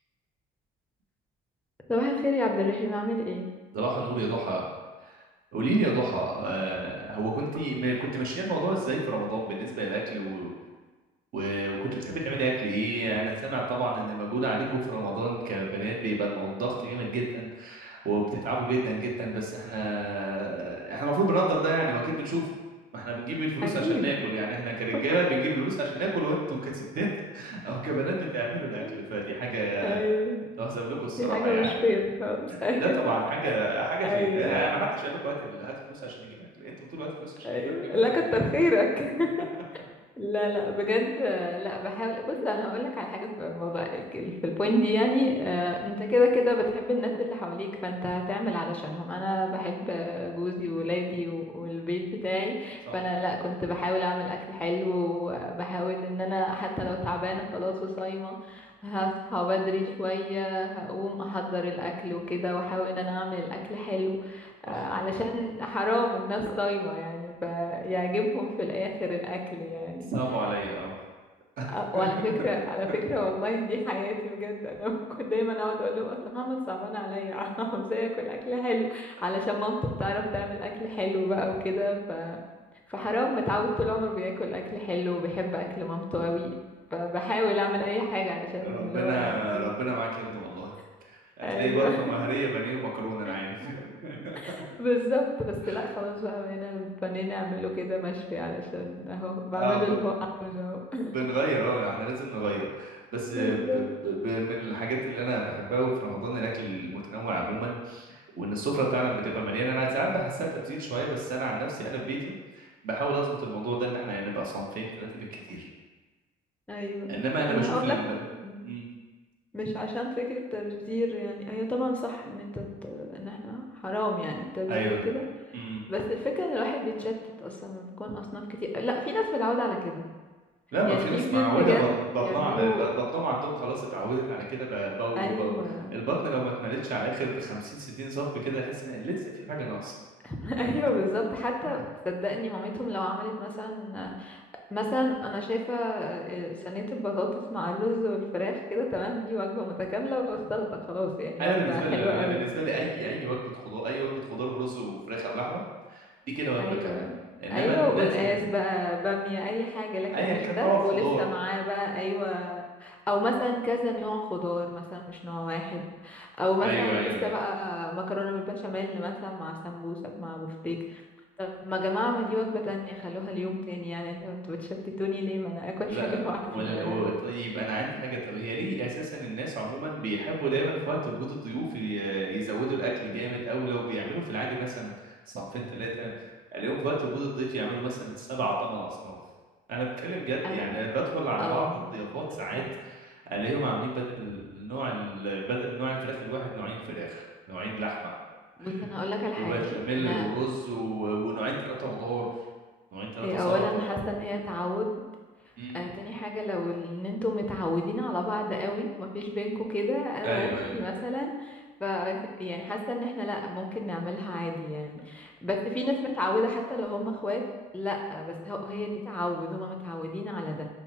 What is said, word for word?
صباح الخير يا عبد الرحيم، عامل ايه؟ صباح النور يا ضحى. قولي لي يا ضحى، آه هو كنت ما كنت ماشيه الموضوع ازاي في رمضان بالنسبه للاكل و... و... وكنت بتحبي تعملي اكل ايه؟ انا سامع طبعا ان المجهود عليكم في رمضان كبنات بيبقى الموضوع ضغط جامد جدا، وبتتعبوا جدا جدا. بس احنا احنا المفروض بنقدر ده يعني، واكيد بنشوف. ما احنا بنجيب الفلوس عشان اكيد. ناكل يعني، احنا كرجاله بنجيب الفلوس عشان ناكل، وانتوا كستات او كبنات بتعملوا الاكل، فدي حاجه ايوه. تحسب لكم دي الصراحه حاجة مش يعني. فير خالص. لا طبعا، ايوه. حاجه حاجه في ايوه. ما حدش قال لكم هات هات فلوس عشان نجيب اكل، انتوا بتقولوا هات فلوس عشان نجيب ايوه، اكل. لا كتر خيرك. لا لا بجد. لا بحاول. بص انا هقول لك على حاجه في الموضوع، في البوينت دي يعني. آه، انت كده كده بتحب الناس اللي حواليك، فانت هتعمل علشانهم. انا بحب آه، جوزي وولادي و- والبيت بتاعي. صح. فانا لا كنت بحاول اعمل اكل حلو، وبحاول ان انا حتى لو تعبانه خلاص وصايمه هصحى بدري شويه، هقوم احضر الاكل وكده، واحاول ان انا اعمل الاكل حلو. آه، صح. علشان حرام الناس صايمه يعني، فيعجبهم في الاخر الاكل يعني. صعبوا عليا اه. آه، وعلى فكرة على فكرة والله دي حياتي بجد. أنا كنت دايما أقعد أقول لهم أصل محمد صعبان عليا، عاوزاه ياكل أكل حلو، علشان مامته بتعرف تعمل أكل حلو بقى وكده. ف فحرام متعود طول عمره بياكل أكل حلو وبيحب أكل مامته أوي، فبحاول أعمل أي حاجة علشان اللي هو ربنا ي... ربنا معاك انت والله. هتلاقي أيوه. برضه مهريه بانيه ومكرونه انا عارف. بالظبط. بس لا خلاص بقى بقينا البانيه نعمله كده مشوي، علشان أهو اه بعمله اللي هو ب- عاوزه أهو. بنغير، اه احنا لازم نغير. بس ب... ب... بالظبط. ب... من الحاجات اللي انا بحبها أوي في رمضان الاكل المتنوع عموما، وان السفره فعلا بتبقى مليانه. انا ساعات بحسها تبذير شويه، بس انا عن نفسي انا في بيتي بحاول اظبط الموضوع ده، ان احنا نبقى صنفين ثلاثه بالكتير. ايوه انما انا انا بشوف هقول لك. ال... مم. مش عشان فكرة تبذير يعني، هي طبعا صح ان انت ت... ان احنا حرام يعني التبذير ايوه. وكده. مم. بس الفكرة ان الواحد بيتشتت اصلا لما بيكون اصناف كتير. لا، في ناس متعودة على كده لا، ما يعني، في في ناس بيوت معوده بجد بط- بطنها على بيعملوا. بطنهم عندهم خلاص اتعودت على كده بقى بقوا بقوا ايوه. البطن لو ما اتملتش على الاخر ب خمسين ستين سنتي كده يحس ان لسه في حاجه ناقصه. ايوه بالظبط. حتى صدقني مامتهم لو عملت مثلا مثلا انا شايفه آه، صينيه البطاطس مع الرز والفراخ كده تمام، دي وجبه متكامله والسلطه خلاص يعني انا وجبه بالنسبه حلوه لي انا قوي. بالنسبه لي اي اي وجبه خضار، اي وجبه خضار ورز وفراخ او لحمه، دي كده وجبه كامله. ايوه. انما ايوه وقلقاس لازم بقى، باميه، اي حاجه، لكن ايا مش كان ده نوع ولسه الخضار. معاه بقى. ايوه. او مثلا كذا نوع خضار مثلا، مش نوع واحد. او مثلا ايوه ايوه لسه ايوه. بقى مكرونه بالبشاميل مثلا مع سمبوسك مع بفتيك. طب ما جماعه، ما دي وجبه تانية، خلوها اليوم تاني يعني. انتوا انتوا بتشتتوني ليه؟ ما انا اكل حاجه لا واحده ولا و- يعني. طيب انا عندي حاجه. طب هي ليه اساسا الناس عموما بيحبوا دايما في وقت وجود الضيوف ي- يزودوا الاكل جامد، او لو بيعملوا في العادي مثلا صنفين ثلاثه، اليوم في وقت وجود الضيف يعملوا مثلا سبعة ثمان اصناف؟ انا بتكلم جد انا يعني، بدخل على بعض اه الضيافات ساعات الاقيهم عاملين بدل النوع ال- بدل نوع الفراخ الواحد نوعين فراخ، نوعين لحمه، بص انا اقول لك على حاجه. وبشاميل انا ورز و... ونوعين ثلاثه خضار، نوعين ثلاثه إيه، اولا سلطه. حاسه ان هي تعود. آه، امم. تاني حاجة، لو ان انتوا متعودين على بعض قوي ومفيش بينكوا كده انا ايوه واختي ايوه. مثلا، ف يعني حاسة ان احنا لا ممكن نعملها عادي يعني. بس في ناس متعودة حتى لو هم اخوات، لا بس هو هي دي تعود، هم متعودين على ده.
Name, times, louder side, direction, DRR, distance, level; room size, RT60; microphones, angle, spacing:
voice 1, 1.9-3.5 23.6-24.1 24.9-25.0 28.8-29.0 29.8-30.4 31.2-33.1 33.4-33.6 34.0-34.7 37.4-39.5 40.2-70.1 71.7-82.4 82.9-86.6 86.9-89.8 91.4-92.4 92.8-92.9 93.2-93.7 94.4-100.1 100.4-101.1 103.3-103.9 116.7-117.1 117.5-118.0 118.3-118.7 119.5-125.2 125.9-130.0 130.9-132.9 135.2-135.9 140.2-141.8 142.0-144.4 144.7-152.5 156.6-157.2 157.5-171.0 171.4-177.1 190.4-190.8 191.4-191.9 192.6-192.7 198.6-199.7 200.0-200.3 203.2-205.0 205.7-217.4 217.7-220.7, left 1 dB, 10° left, 1 dB, 0.5 m, -30 dB
voice 2, 3.7-4.6 5.0-5.2 5.5-10.5 11.3-22.5 22.9-30.0 30.6-31.8 32.5-37.7 38.3-38.4 52.9-53.0 64.7-64.8 70.1-71.0 71.6-71.7 71.9-72.1 88.6-90.7 91.1-94.4 95.6-95.9 99.6-100.0 101.1-115.7 117.1-118.2 118.6-118.9 124.7-125.2 125.5-125.8 130.7-135.6 135.9-139.9 141.6-141.7 151.4-153.4 153.6-155.6 155.9-157.0 157.4-158.3 160.1-161.2 166.6-167.4 175.9-184.9 185.3-186.3 186.5-189.2 189.7-198.2 198.6-198.8 199.4-202.3 202.9-203.8 205.6-205.9 210.2-210.8, right 2 dB, 55° right, -1 dB, 0.8 m, -30 dB
5.3 x 2.0 x 2.9 m, 1.3 s
cardioid pair, 110°, 17 cm